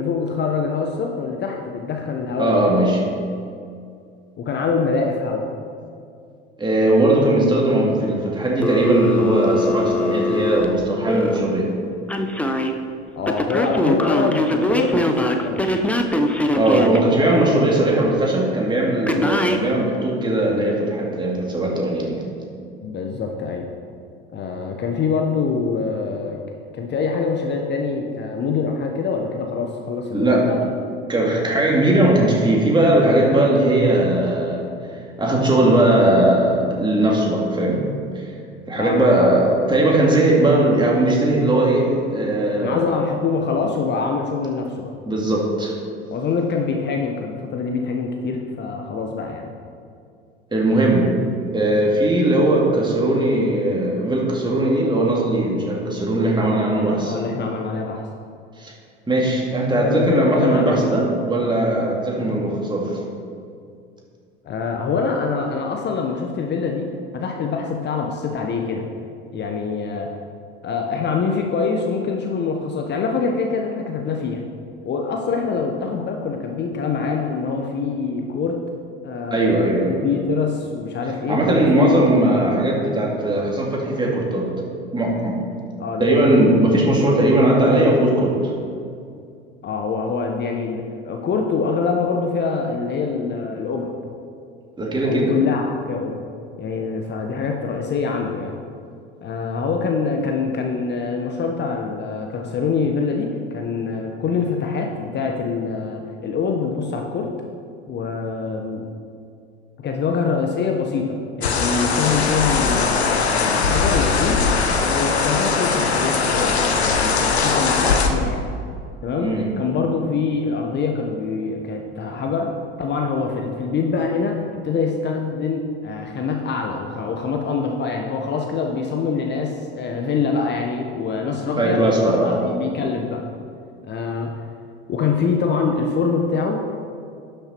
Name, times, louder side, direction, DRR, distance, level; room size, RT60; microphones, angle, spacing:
voice 1, 0.0-2.8 4.4-5.5 13.2-15.8 22.8-23.7 24.3-26.4 26.7-30.6 38.7-39.5 42.6-44.9 46.1-49.5 57.0-58.0 59.8-60.9 64.4-66.9 67.1-68.9 69.3-70.1 70.6-74.4 74.8-78.6 79.0-79.5 79.8-82.5 85.8-86.4 89.6-93.9 95.0-96.2 96.6-98.6 99.2-107.3 107.9-108.9 109.8-114.4 114.9-118.6 119.0-122.5 122.8-133.2 133.9-134.3 134.9-136.6, left 5 dB, 35° left, 2 dB, 1.0 m, -24 dB
voice 2, 2.4-3.0 6.6-11.7 16.5-22.2 30.1-30.5 31.1-34.7 35.2-37.8 38.1-38.3 38.7-42.9 45.1-45.7 50.5-51.1 51.5-57.1 58.6-58.7 59.1-63.0 79.3-80.0 81.3-84.5 84.9-85.4 86.0-88.4 94.8-95.3 119.2-119.5 131.6-132.4, right 1 dB, 15° right, -2 dB, 2.5 m, -19 dB
Telephone, 8.6-11.4 12.1-12.7 13.3-17.0 19.1-19.6, left 1 dB, 5° left, 0.8 m, -21 dB
sound 1, 111.4-118.1, left 4 dB, 85° left, 1.0 m, -20 dB
11.5 x 6.8 x 4.5 m, 2.3 s
figure-of-eight pair, 75°, 32 cm